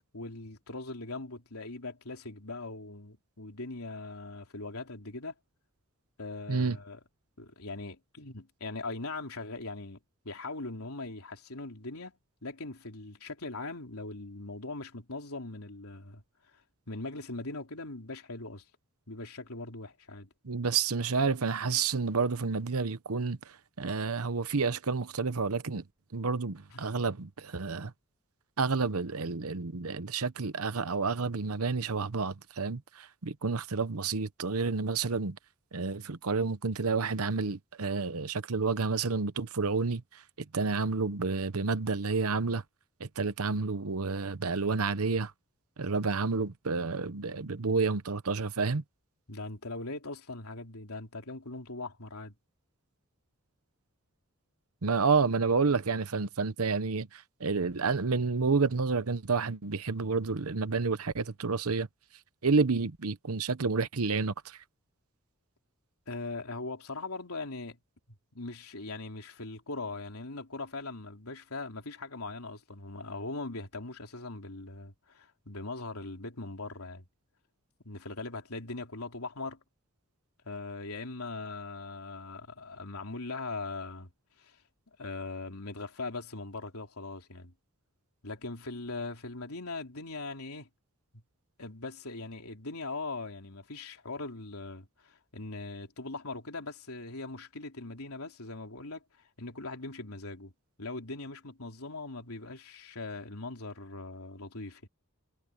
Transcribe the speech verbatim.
والطراز اللي جنبه تلاقيه بقى كلاسيك بقى و... ودنيا في الواجهات قد كده. امم. آه يعني يعني اي نعم شغال، يعني بيحاولوا ان هم يحسنوا الدنيا، لكن في الشكل العام لو الموضوع مش متنظم من ال... من مجلس المدينة وكده مبيبقاش حلو اصلا، بيبقى الشكل برضو وحش عادي. بس مش عارف، انا حاسس ان برضه في المدينة بيكون آه هو في اشكال مختلفة، ولكن برضه اغلب آه اغلب ال ال ال الشكل أغ او اغلب المباني شبه بعض، فاهم؟ بيكون اختلاف بسيط، غير ان مثلا آه، في القاهرة ممكن تلاقي واحد عامل آه، شكل الواجهة مثلا بطوب فرعوني، التاني عامله ب- بمادة اللي هي عاملة، التالت عامله آه، بألوان عادية، الرابع عامله ب- ب- ببوية مطرطشة، فاهم؟ ده انت لو لقيت اصلا الحاجات دي، ده انت هتلاقيهم كلهم طوب احمر عادي. ما اه ما انا بقول لك يعني، فانت, فانت يعني ال- ال- من وجهة نظرك انت واحد بيحب برضو المباني والحاجات التراثية، ايه اللي بي بيكون شكل مريح للعين اكتر؟ آه هو بصراحة برضو يعني مش يعني مش في الكرة، يعني لان الكرة فعلا ما بيبقاش فيها، ما فيش حاجة معينة اصلا، هما او هما ما بيهتموش اساسا بال بمظهر البيت من بره يعني. ان في الغالب هتلاقي الدنيا كلها طوب احمر، آه يا اما معمول لها آه متغفاء بس من بره كده وخلاص يعني. لكن في ال- في المدينة الدنيا يعني ايه، بس يعني الدنيا اه يعني ما فيش حوار ال ان الطوب الاحمر وكده، بس هي مشكلة المدينة بس زي ما بقول لك ان كل واحد بيمشي بمزاجه، لو الدنيا مش متنظمة ما بيبقاش المنظر آه، لطيف يعني.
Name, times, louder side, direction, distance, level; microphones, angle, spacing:
voice 1, 0.1-5.4 6.2-7.0 7.4-10.0 10.3-16.2 16.9-18.6 19.1-20.3 26.7-26.8 49.3-52.3 66.1-67.8 68.3-77.1 77.9-79.6 80.5-84.1 84.4-84.6 85.0-87.5 88.2-90.7 91.6-99.0 99.4-100.5 100.8-104.9, left 3 dB, 85° left, 3.5 m, -40 dB
voice 2, 20.4-25.8 26.1-27.9 28.6-35.4 35.7-42.6 43.0-45.3 45.8-48.8 54.8-61.9 62.4-64.6, right 4 dB, 80° right, 0.9 m, -30 dB
head